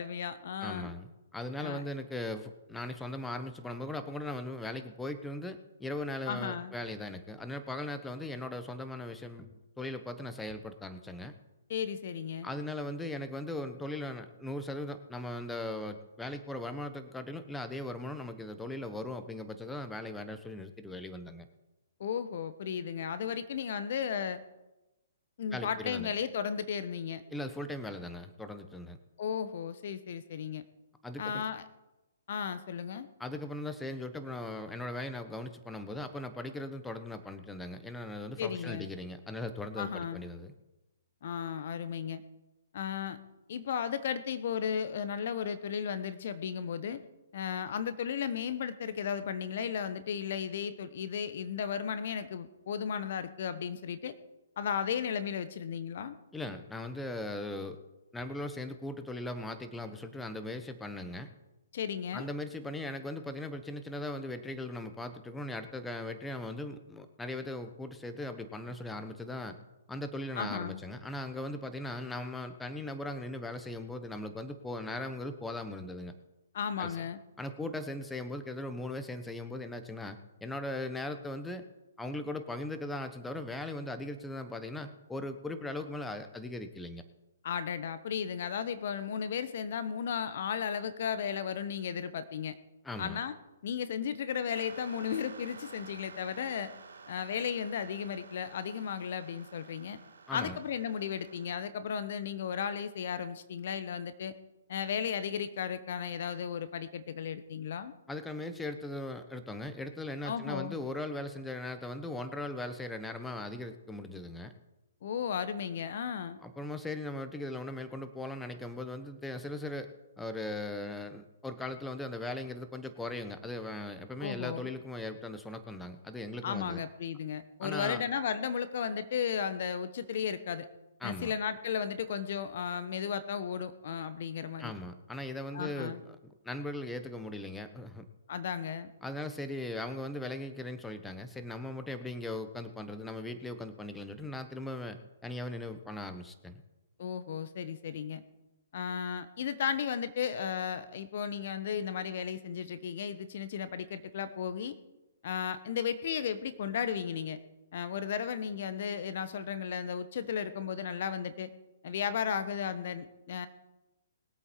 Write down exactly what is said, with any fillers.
தேவையா? ஆ. ஆமாங்க. அதனால ஆ. வந்து எனக்கு ஃபு நானே சொந்தமா ஆரம்பிச்சு பண்ணும்போது கூட, அப்ப கூட நான் வந்து வேலைக்கு போயிட்டு இருந்து, இரவு நேர ஆஹா. வேலை தான் எனக்கு. அதனால பகல் நேரத்தில வந்து என்னோட சொந்தமான விஷயம் தொழில பார்த்து நான் செயல்படுத்த ஆரம்பிச்சேங்க. சரி, சரிங்க. அதனால வந்து எனக்கு வந்து ஒரு தொழில நூறு சதவீதம் நம்ம அந்த வேலைக்கு போற வருமானத்த காட்டிலும், இல்ல அதே வருமானம் நமக்கு இந்த தொழில்ல வரும் அப்படிங்கிற பட்சத்தில வேலைய வேண்டான்னு சொல்லி நிறுத்திட்டு வெளிய வந்தேங்க. ஓஹோ! புரியுதுங்க. அதுவரைக்கும் நீங்க வந்து ம் வேலைக்கு பார்ட் போயிட்டு டைம் வந்தேன். வேலையே தொடர்ந்துட்டே இருந்தீங்க. இல்ல அது ஃபுல் டைம் வேல தாங்க. தொடர்ந்துட்டு இருந்தேன். ஓஹோ! சரி, சரி, சரிங்க. ஆ, அதுக்கப்புறம் ஆ சொல்லுங்க. அதுக்கப்புறம் தான் சரின்னு சொல்லிட்டு, அப்புறம் என்னோட வேலைய நான் கவனிச்சு பண்ணும்போது, அப்ப நான் படிக்கிறதும் தொடர்ந்து நான் பண்ணிட்டு இருந்தேங்க. ஏன்னா, அது வந்து சரிங்க. ப்ரொஃபஷனல் டிகிரிங்க. அதனால தொடர்ந்து அத ஆஹா. படிக்க வேண்டியது இருந்தது. ஆ அருமைங்க. ஆ இப்போ அதுக்கடுத்து இப்போ ஒரு நல்ல ஒரு தொழில் வந்துருச்சு அப்படிங்கும்போது, அ அந்த தொழில மேம்படுத்துறதுக்கு ஏதாவது பண்ணீங்களா? இல்ல வந்துட்டு இல்ல இதே தொ இதே இந்த வருமானமே எனக்கு போதுமானதா இருக்கு அப்படின்னு சொல்லிட்டு, அத அதே நிலைமையில வச்சிருந்தீங்களா? இல்ல நான் வந்து நண்பர்களோட சேர்ந்து கூட்டு தொழிலா மாத்திக்கலாம் அப்படின்னு சொல்லிட்டு அந்த முயற்சி பண்ணேங்க. சரிங்க. அந்த முயற்சி பண்ணி எனக்கு வந்து பார்த்தீங்கன்னா, இப்ப சின்ன சின்னதா வந்து வெற்றிகள் நம்ம பார்த்துட்டு இருக்கோம். இனி அடுத்த க வெற்றிய நம்ம வந்து ம் நெறைய பேத்த கூட்டு சேர்த்து அப்படி பண்ணலாம்னு சொல்லி ஆரம்பிச்சது தான், அந்த தொழில நான் ஆஹா. ஆரம்பிச்சேங்க. ஆனா அங்க வந்து பார்த்தீங்கன்னா, நம்ம தனி நபரா அங்க நின்னு வேலை செய்யும்போது, நம்மளுக்கு வந்து போ நேரம்ங்கிறது போதாம இருந்ததுங்க. வேலை ஆமாங்க. செய்ய. ஆனா கூட்டா சேர்ந்து செய்யும்போது கிட்டத்தட்ட ஒரு மூணு பேர் சேர்ந்து செய்யும்போது என்னாச்சுங்கன்னா, என்னோட நேரத்த வந்து அவங்களுக்கு கூட பகிர்ந்துக்க தான் ஆச்சும் தவிர, வேலை வந்து அதிகரிச்சதுன்னு பார்த்தீங்கன்னா, ஒரு குறிப்பிட்ட அளவுக்கு மேல அ அதிகரிக்கலைங்க. அடடா! புரியுதுங்க. அதாவது இப்போ மூணு பேர் சேர்ந்தா மூணு ஆள் அளவுக்கா வேலை வரும்னு நீங்க எதிர்பார்த்தீங்க. ஆமா. ஆனா, நீங்க செஞ்சுட்டு இருக்கிற வேலைய தான் மூணு பேரும் பிரிச்சு செஞ்சீங்களே தவிர, அ வேலை வந்து அதிகமரிக்கல அதிகமாகல அப்படின்னு சொல்றீங்க. ஆமாங்க. அதுக்கப்புறம் என்ன முடிவு எடுத்தீங்க? அதுக்கப்புறம் வந்து நீங்க ஒரு ஆளே செய்ய ஆரம்பிச்சுட்டீங்களா? இல்ல வந்துட்டு அ வேலை அதிகரிக்கிறதுக்கான ஏதாவது ஒரு படிக்கட்டுகள் எடுத்தீங்களா? அதுக்கான முயற்சி எடுத்தது எடுத்தோங்க. எடுத்ததுல என்ன ஆச்சுன்னா ஓஹோ! வந்து, ஒரு ஆள் வேலை செஞ்ச நேரத்த வந்து ஒன்றரை ஆள் வேலை செய்ற நேரமா அதிகரிக்க முடிஞ்சதுங்க. ஓ! அருமைங்க. ஆ. அப்புறமா சரி நம்ம பாட்டுக்கு இதில இன்னும் மேற்கொண்டு போலாம்ன்னு நெனைக்கும்போது வந்து, தெ சிறு சிறு ஒரு ஒரு காலத்தில வந்து அந்த வேலைங்கிறது கொஞ்சம் குறையுங்க. அது வ எப்பவுமே எல்லா ஓஹோ! தொழிலுக்கும் ஏற்பட்ட அந்த சுணக்கம் தாங்க. அது எங்களுக்கும் ஆமாங்க. வந்தது. புரியுதுங்க. ஒரு ஆனா வருடம்னா, வருடம் முழுக்க வந்துட்டு அந்த உச்சத்திலேயே இருக்காது. அ ஆமா, சில நாட்கள்ல வந்துட்டு கொஞ்சம் அ மெதுவா தான் ஓடும். அ அப்படிங்கிற மாரி. ஆமா. ஆனா இத வந்து ஆஹா. நண்பர்கள் ஏத்துக்க முடியலைங்க. அதாங்க. அதனால சரி அவங்க வந்து விலகிக்கிறேன்னு சொல்லிட்டாங்க. சரி நம்ம மட்டும் எப்படி இங்க உட்காந்து பண்றது? நம்ம வீட்லயே உட்காந்து பண்ணிக்கலாம்ன்னு சொல்லிட்டு, நான் திரும்ப தனியாவே நின்னு பண்ண ஆரம்பிச்சுட்டேங்க. ஓஹோ! சரி, சரிங்க. ஆ இத தாண்டி வந்துட்டு அ இப்போ நீங்க வந்து இந்த மாரி வேலைய செஞ்சுட்டுருக்கீங்க. இது சின்ன சின்ன படிக்கட்டுகளா போகி, ஆ இந்த வெற்றிய எப்படி கொண்டாடுவீங்க நீங்க? அ ஒரு தடவ நீங்க வந்து நான் சொல்றேங்கல்ல, அந்த உச்சத்தில இருக்கும்போது நல்லா வந்துட்டு வியாபாரம் ஆகுது அந்த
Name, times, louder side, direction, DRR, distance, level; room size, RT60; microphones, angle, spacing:
voice 1, 0.0-0.9 1.6-1.8 6.3-6.7 11.7-12.5 22.0-24.4 25.4-27.2 29.2-30.6 31.2-31.6 32.3-33.1 38.4-38.9 39.8-40.2 41.2-42.2 42.7-43.2 43.5-47.0 47.3-54.1 54.6-56.2 61.7-62.3 70.4-70.8 76.5-77.2 87.4-92.6 93.0-93.3 93.6-96.7 97.1-100.0 100.3-104.3 104.7-107.9 110.2-110.7 115.0-116.4 124.2-124.7 126.4-130.7 131.0-134.7 135.5-136.0 138.3-138.9 147.0-148.2 148.7-154.8 155.2-157.4 157.7-161.5 161.8-163.5, left 8 dB, 55° left, 13 dB, 1.0 m, -35 dB
voice 2, 0.6-11.3 12.4-21.5 25.5-26.1 27.3-29.0 31.0-31.4 33.2-40.5 56.3-57.8 58.1-61.3 62.1-69.6 69.9-76.1 76.8-77.0 77.4-81.6 82.0-87.0 92.8-93.2 100.3-100.6 108.1-114.5 116.4-126.8 127.6-128.0 131.0-131.3 134.6-135.9 136.2-138.0 139.0-146.6, left 1 dB, 5° left, 9 dB, 1.1 m, -39 dB
sound 1, 94.5-101.6, right 4 dB, 80° right, 2.1 m, -51 dB
21.0 x 8.2 x 4.5 m, 1.0 s
figure-of-eight pair, 130°, 0 cm